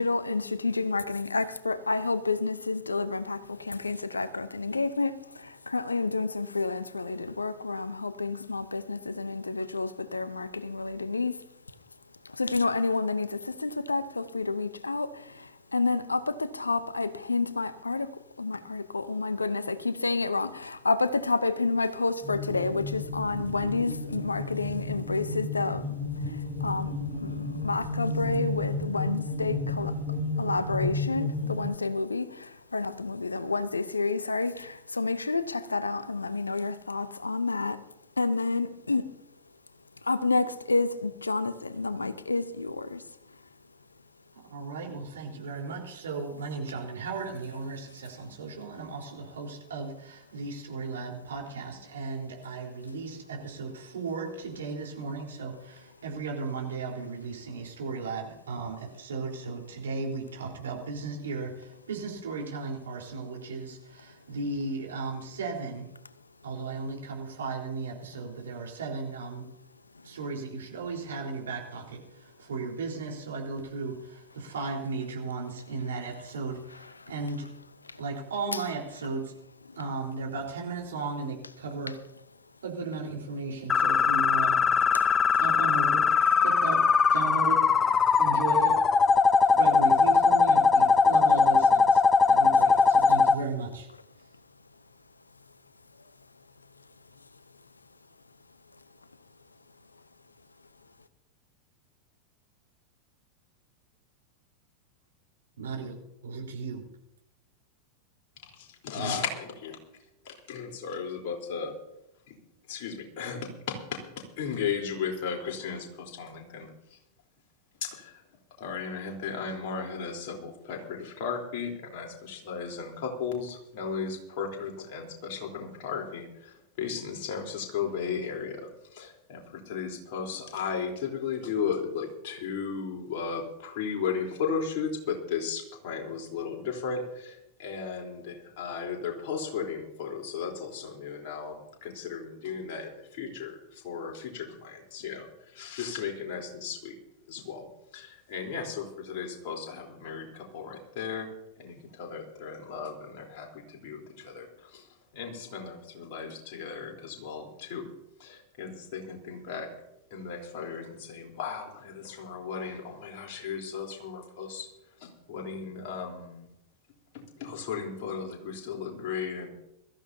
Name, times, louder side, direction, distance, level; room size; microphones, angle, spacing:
voice 1, 0.0-5.1 5.7-11.4 12.4-15.1 15.7-18.1 18.4-25.9 26.6-26.9 27.2-29.9 30.4-32.3 32.7-37.8 38.2-39.0 40.1-43.0, left 3 dB, 85° left, 0.8 m, -29 dB
sound 1, 22.2-31.7, left 2 dB, 20° right, 5.8 m, -32 dB
voice 2, 44.5-65.9 66.4-69.5 70.0-77.5 78.0-79.3 79.8-82.0 82.6-84.6 85.3-86.8 87.1-87.6 88.2-88.8 89.5-92.0 92.3-93.9 105.6-106.8 109.0-109.2, right 4 dB, 75° right, 3.9 m, -35 dB
sound 2, 83.7-93.3, left 5 dB, 20° left, 0.8 m, -21 dB
voice 3, 108.6-109.8 110.3-111.7 112.3-112.4 112.7-116.7 117.8-118.2 118.6-145.3 145.5-146.9 147.3-147.6 147.9-151.3 151.6-154.9 155.1-157.9 158.2-159.7 160.1-164.7 165.0-166.5 167.1-169.5, left 6 dB, 55° left, 3.7 m, -35 dB
22.5 x 14.5 x 2.8 m
figure-of-eight pair, 90°, 0 cm